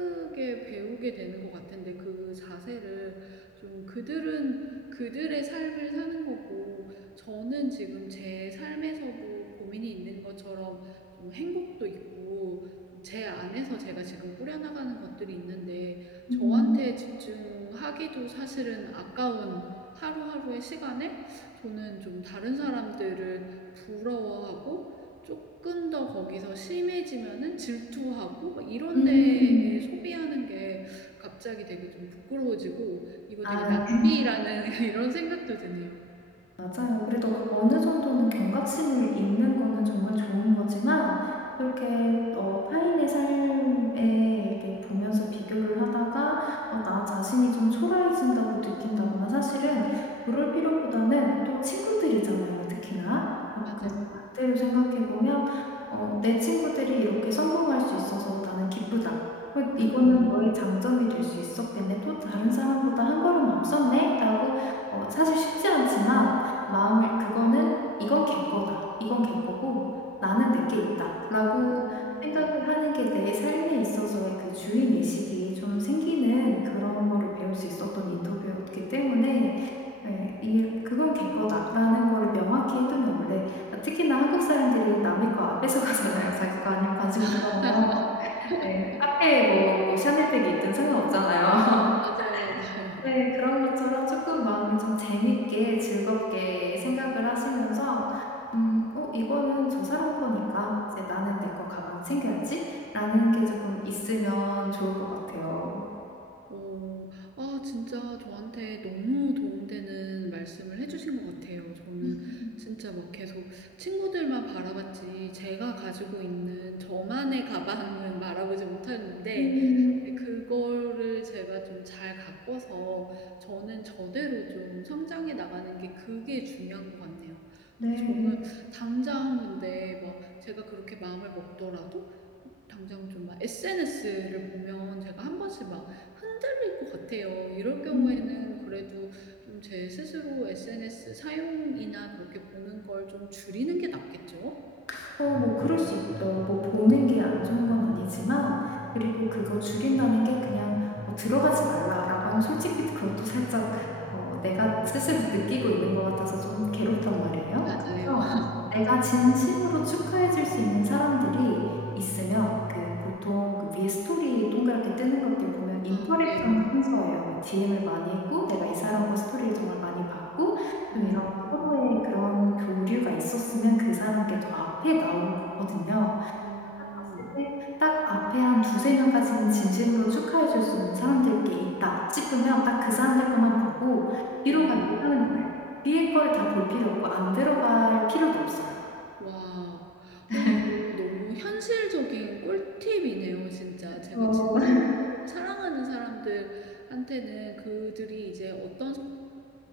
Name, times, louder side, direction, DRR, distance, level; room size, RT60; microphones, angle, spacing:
voice 1, 0.0-4.6 4.9-6.9 7.3-10.9 11.2-12.6 12.9-16.0 16.4-19.6 20.0-24.9 25.3-36.1 53.6-54.2 59.7-60.3 71.6-72.5 87.2-88.1 88.3-89.0 92.0-93.1 106.5-119.6 120.3-127.4 127.9-132.1 132.7-144.6 157.7-158.7 165.9-166.8 170.9-171.8 176.4-177.4 184.5-185.4 189.2-199.0, right 2 dB, 55° right, 7 dB, 0.4 m, -34 dB
voice 2, 16.3-16.8 28.9-29.7 33.4-34.1 36.6-48.5 48.8-53.2 53.8-55.6 55.9-59.1 59.5-67.7 68.0-69.8 70.2-79.7 80.0-88.0 88.4-91.9 92.3-92.5 93.0-98.2 98.5-100.8 101.1-102.6 102.9-105.8 112.0-112.1 119.3-120.0 127.8-128.3 137.9-138.2 145.0-150.9 151.2-153.8 154.1-157.6 158.0-158.2 158.7-161.6 162.0-175.3 175.7-176.3 177.3-177.5 177.8-185.5 185.8-188.7 190.3-190.5 194.1-194.8, left 1 dB, 60° left, -2 dB, 1.1 m, -26 dB
sound 1, 145.2-163.1, equal, 15° left, 1.1 m, -40 dB
7.7 x 4.5 x 6.4 m, 3.0 s
head